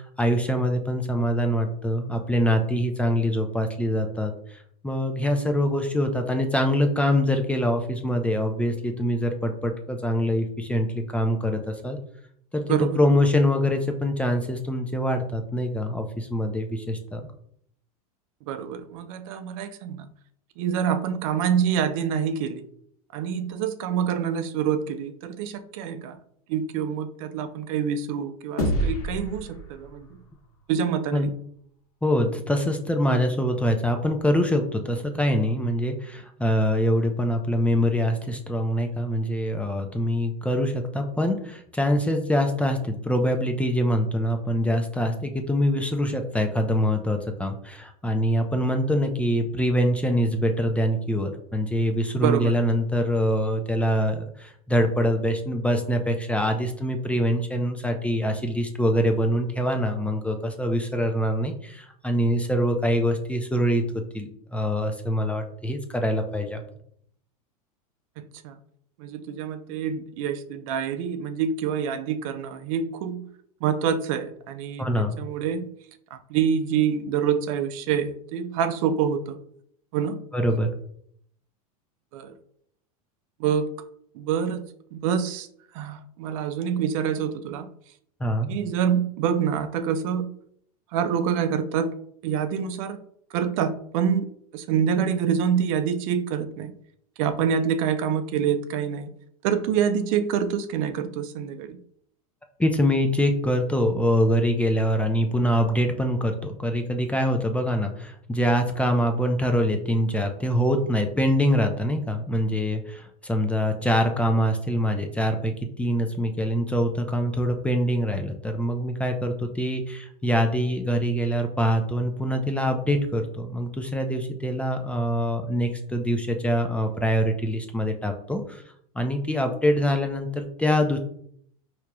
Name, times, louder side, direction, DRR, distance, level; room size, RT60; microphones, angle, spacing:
voice 1, 0.0-12.0 12.5-17.2 31.1-31.3 32.0-66.6 74.8-75.2 80.3-80.7 88.2-88.5 102.6-115.5 115.8-128.6 129.0-131.0, equal, 5° left, 5 dB, 0.4 m, -24 dB
voice 2, 12.7-13.0 18.5-20.1 20.6-22.7 23.1-26.2 26.5-30.2 30.7-31.3 52.2-52.6 68.2-68.6 69.0-73.3 73.6-75.7 76.1-79.4 79.9-80.2 82.1-82.3 83.4-83.7 84.1-85.5 85.7-87.7 88.5-90.3 90.9-91.9 92.2-93.0 93.3-96.7 97.2-99.1 99.4-101.8, right 7 dB, 65° right, 10 dB, 0.5 m, -26 dB
sound 1, 28.6-31.2, equal, 85° left, 1.3 m, -29 dB
4.5 x 3.0 x 2.2 m, 0.67 s
hypercardioid pair, 110°, 19 cm